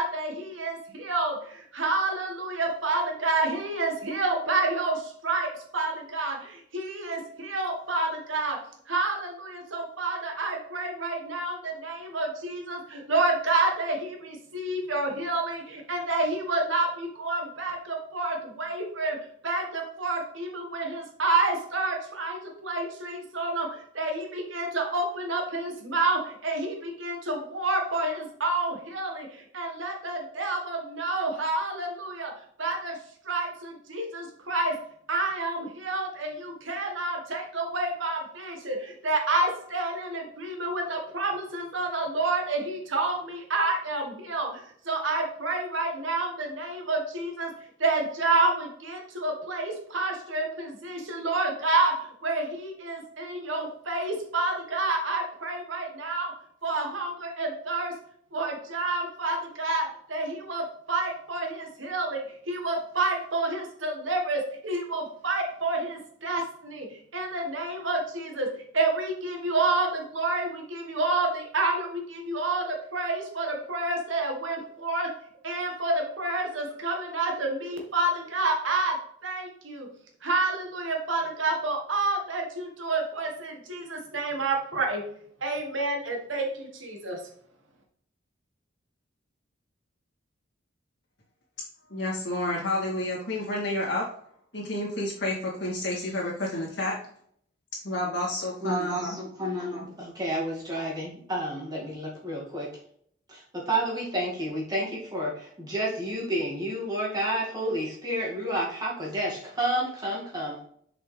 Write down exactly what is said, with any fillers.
that he is healed. Hallelujah, Father God. He is healed by your stripes, Father God. He is healed, Father God. Hallelujah. So, Father, I pray right now in the name of Jesus, Lord God, that he receive your healing and that he will not be going back and forth, wavering back and forth, even when his eyes start trying to play tricks on him, that he begin to open up his mouth and he begin to war for his own healing and let the devil know, hallelujah, by the stripes of Jesus Christ, I am healed and you cannot take away my vision, that I stand in agreement with the promises of the Lord and he told me I am healed. So I pray right now in the name of Jesus that John would get to a place, posture, and position, Lord God, where he is in your face, Father God. I pray right now for a hunger and thirst for John, Father God, that he will fight for his healing. He will fight for his deliverance. He will fight for his destiny in the name of Jesus. And we give you all the glory. We give you all the honor. We give you all the praise for the prayers that went forth and for the prayers that's coming after me, Father God. I thank you. Hallelujah, Father God, for all that you're doing for us. In Jesus' name I pray. Amen. And thank you, Jesus. Yes, Lord. Hallelujah. Queen Brenda, you're up. And can you please pray for Queen Stacy, who requested in the chat? Okay, I was driving. Um, let me look real quick. But Father, we thank you. We thank you for just you being you, Lord God, Holy Spirit, Ruach HaKodesh. Come, come, come.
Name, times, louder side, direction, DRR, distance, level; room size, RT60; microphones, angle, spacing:
voice 1, 0.0-8.6 8.9-19.2 19.4-32.3 32.6-33.0 33.3-34.8 35.1-47.5 47.8-56.3 56.6-57.9 58.3-68.5 68.7-75.1 75.4-79.9 80.2-85.0 85.4-87.2, right 2 dB, 80° right, 2 dB, 1.6 m, -29 dB
voice 2, 91.9-94.0 94.5-97.0 97.8-99.1, left 1 dB, 60° left, -4 dB, 2.5 m, -30 dB
voice 3, 98.6-102.7 103.3-110.6, right 1 dB, 20° right, -4 dB, 2.2 m, -30 dB
6.6 x 5.5 x 3.4 m, 0.66 s
head